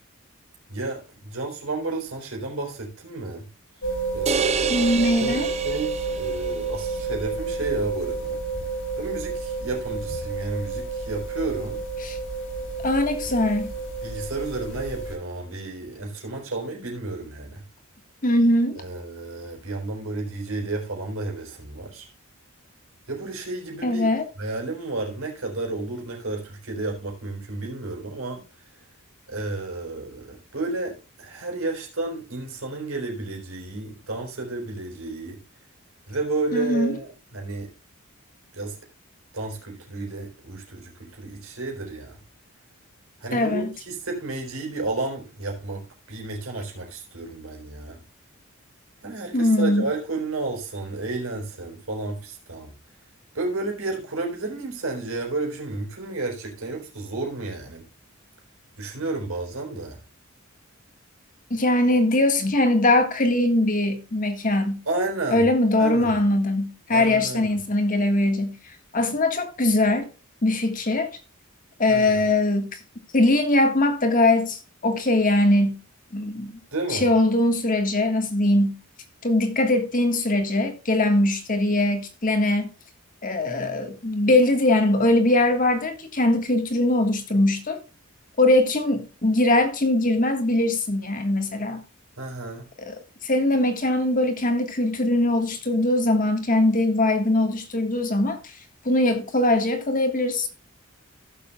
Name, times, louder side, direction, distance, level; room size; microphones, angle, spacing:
voice 1, 0.7-3.5 4.1-4.7 5.2-8.4 9.0-11.8 14.0-17.6 18.8-22.1 23.1-24.1 24.4-28.4 29.3-35.4 36.1-37.7 38.5-38.8 39.3-42.2 43.2-48.0 49.0-52.7 53.3-57.9 58.8-60.0 64.9-65.4 65.8-66.2 66.9-67.6 71.9-72.3 76.7-77.1 92.2-92.7, right 2 dB, 75° right, 3.9 m, -32 dB
sound 1, 3.8-15.1, right 4 dB, 60° left, 2.9 m, -30 dB
sound 2, 4.3-6.6, right 6 dB, 30° right, 0.5 m, -28 dB
voice 2, 4.7-5.5 12.0-12.2 12.8-13.7 18.2-18.8 23.8-24.2 36.5-37.0 43.3-43.7 49.3-49.9 61.5-64.8 65.3-68.6 68.9-70.1 70.4-71.1 71.8-72.8 73.1-74.6 74.8-75.8 76.1-76.6 76.9-78.8 79.2-82.7 83.2-87.8 88.4-91.8 92.8-92.9 93.2-98.5 98.8-100.5, left 1 dB, 40° left, 1.5 m, -21 dB
16.0 x 7.1 x 2.3 m
head